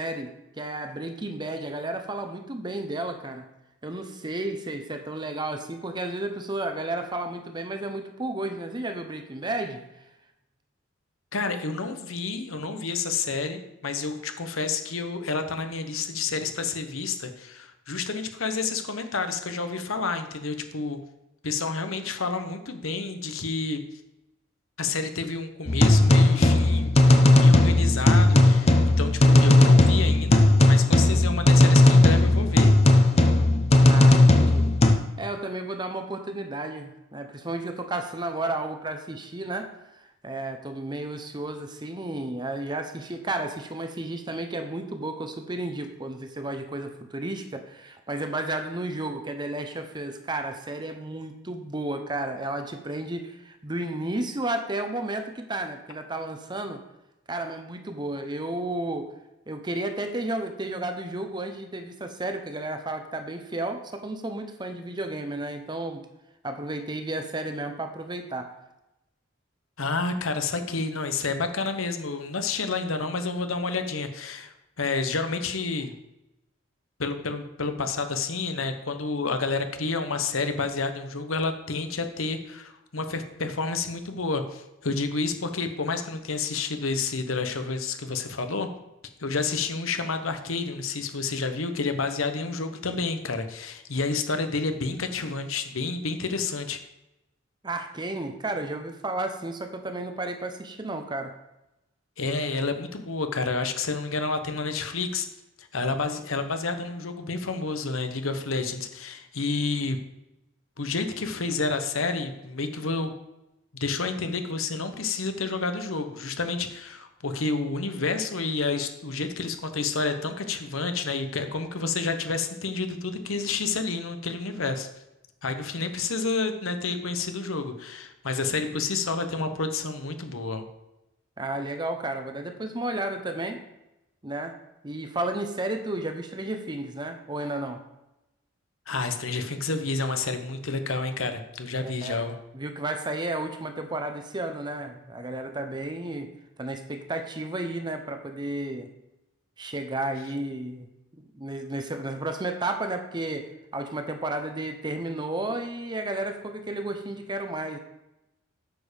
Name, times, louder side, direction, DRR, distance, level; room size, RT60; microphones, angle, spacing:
voice 1, 0.0-3.5 3.8-10.0 33.9-34.7 35.2-56.8 57.3-59.1 59.5-66.1 66.4-68.5 97.6-101.3 131.4-133.6 134.2-134.6 134.8-137.8 141.8-142.2 142.5-148.9 149.6-150.9 151.1-157.8, right 2 dB, 20° right, 7 dB, 0.8 m, -32 dB
voice 2, 11.3-21.0 21.4-23.8 24.8-26.9 27.3-32.7 69.8-75.9 77.0-88.7 89.2-96.8 102.2-105.3 105.6-110.0 110.8-113.1 113.7-124.9 125.4-130.7 138.9-142.4, left 4 dB, 85° left, 8 dB, 1.1 m, -29 dB
sound 1, 25.7-34.9, left 2 dB, 30° left, 0.8 m, -17 dB
9.4 x 6.8 x 5.1 m, 0.92 s
head